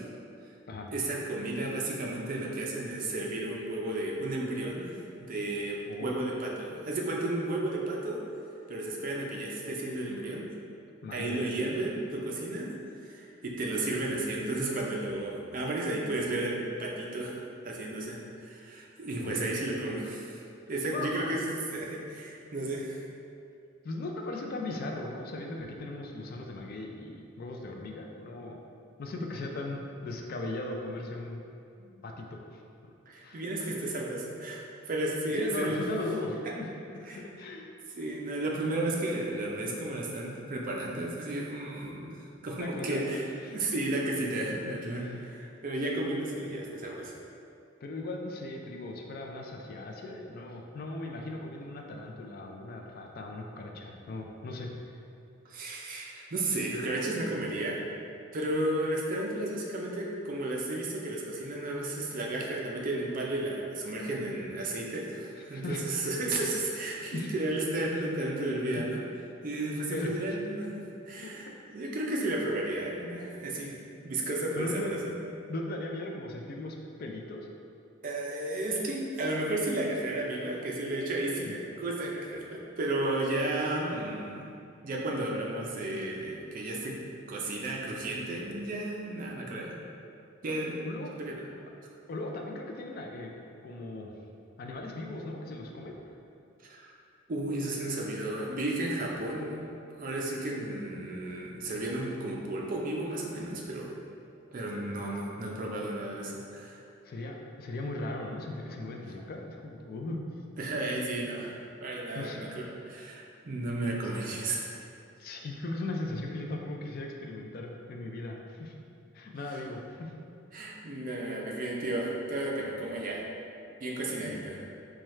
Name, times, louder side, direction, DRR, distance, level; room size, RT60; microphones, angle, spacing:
voice 1, 0.9-5.0 5.3-8.2 8.7-10.5 11.1-12.7 13.0-17.3 17.6-20.4 20.7-21.4 21.7-23.0 31.8-31.9 33.1-35.8 37.1-37.2 38.0-42.1 42.4-47.1 55.4-57.8 58.3-69.0 69.4-73.8 74.0-75.1 78.0-84.5 84.8-86.9 87.3-89.7 90.4-90.8 91.2-91.5 96.6-96.9 97.3-99.6 99.9-103.9 104.5-106.8 110.6-114.6 119.5-119.6 120.5-123.2 123.8-124.6, right 1 dB, 45° right, -2 dB, 0.5 m, -33 dB
voice 2, 11.0-11.4 19.2-19.5 20.9-21.3 23.8-28.6 29.0-31.4 32.0-32.6 33.2-33.4 35.3-36.7 37.1-37.7 42.6-43.5 44.5-44.6 45.0-45.2 47.8-54.9 65.5-66.0 67.1-67.3 69.9-70.2 71.2-71.3 74.6-74.9 75.5-77.5 81.4-81.6 90.8-91.1 92.1-93.4 93.6-94.1 94.6-95.9 107.0-110.2 112.1-112.4 115.2-118.7 119.1-120.1 124.2-124.4, left 2 dB, 50° left, 2 dB, 0.3 m, -38 dB
4.4 x 2.3 x 3.1 m, 2.6 s
head